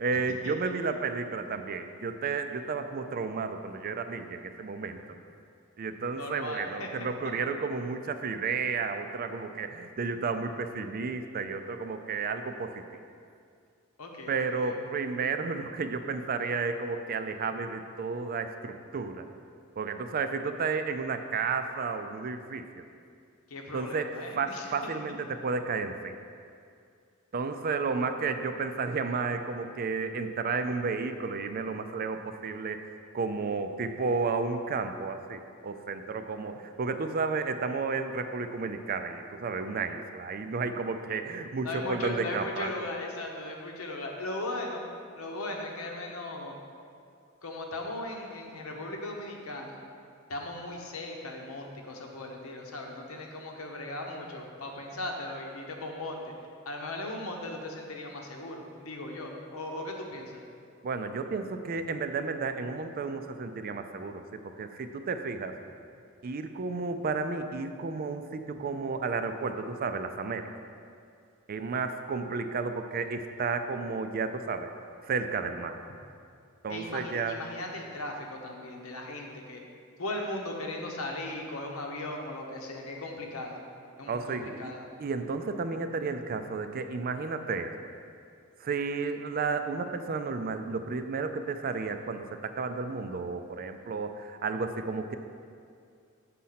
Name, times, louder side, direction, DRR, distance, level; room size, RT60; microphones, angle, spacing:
voice 1, 0.0-5.0 5.8-12.8 14.3-19.3 19.8-22.8 23.7-26.2 27.3-32.8 33.1-42.7 60.8-65.6 66.2-70.5 71.5-74.7 75.1-75.8 76.6-77.4 84.1-84.7 85.0-87.7 88.6-95.2, right 4 dB, 45° right, 8 dB, 0.4 m, -32 dB
voice 2, 6.2-6.9 14.0-14.8 23.5-25.0 41.6-44.8 45.2-46.5 47.4-49.8 50.3-56.2 56.7-60.4 76.7-79.6 80.0-83.6 84.0-84.9, left 2 dB, 85° left, 1 dB, 1.0 m, -38 dB
7.5 x 4.2 x 5.7 m, 2.3 s
head